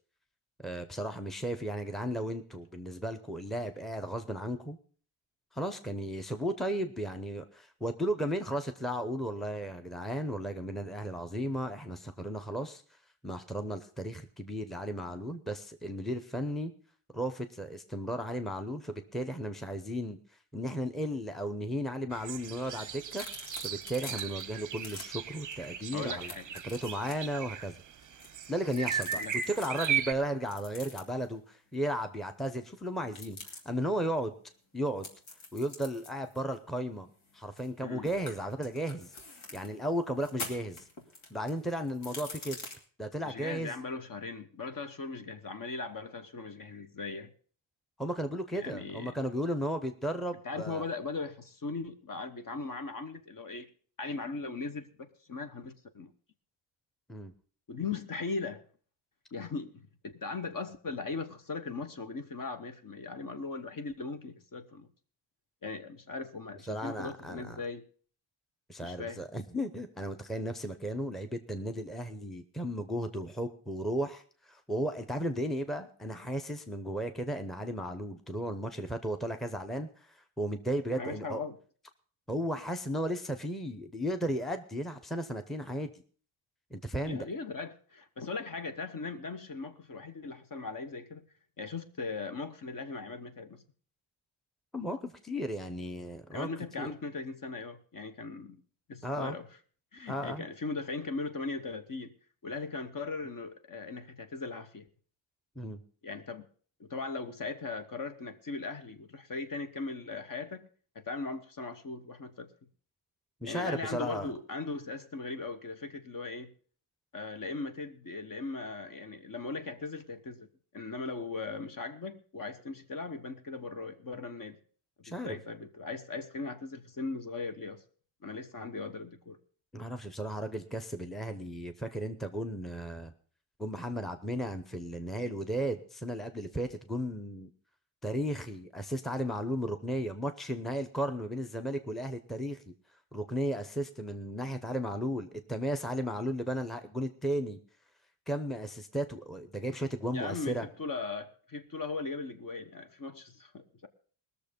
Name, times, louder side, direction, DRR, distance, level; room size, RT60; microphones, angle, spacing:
voice 1, 0.6-4.8 5.5-12.8 13.2-16.7 17.1-20.2 20.5-26.3 26.6-27.8 28.5-34.3 34.7-35.1 35.5-37.1 37.3-40.9 41.3-42.6 43.0-43.7 48.0-50.9 57.1-57.3 66.7-67.6 68.7-81.4 82.3-85.9 86.7-87.3 94.7-96.5 96.8-96.9 99.0-99.4 100.1-100.5 105.6-105.8 113.4-114.3 125.0-125.4 129.7-133.1 133.6-137.5 138.0-142.6 143.1-147.6 148.3-150.7, equal, ahead, 7 dB, 0.8 m, -35 dB
sound 1, 22.1-30.1, right 8 dB, 40° right, 0.7 m, -36 dB
sound 2, 23.1-24.4 24.7-25.0 25.5-25.6 25.9-27.3 28.0-29.9 30.5-31.3 33.1-33.6 35.0-37.7 38.0-39.7 40.2-42.7, left 3 dB, 75° left, 2.8 m, -45 dB
voice 2, 25.9-26.5 29.1-29.4 37.8-38.1 43.2-47.3 48.5-49.2 50.4-53.7 54.0-56.1 57.7-58.6 59.3-64.9 65.6-67.8 68.8-69.2 80.9-81.6 87.0-91.3 91.6-93.6 96.3-98.6 98.9-99.5 99.9-102.1 102.4-104.9 106.0-106.5 106.8-110.7 110.9-112.5 113.4-116.5 117.1-120.5 120.7-124.6 125.1-127.8 128.2-129.4 150.1-153.9, left 4 dB, 40° left, 9 dB, 1.2 m, -39 dB
20.0 x 6.9 x 5.2 m, 0.43 s
cardioid pair, 115°, 49 cm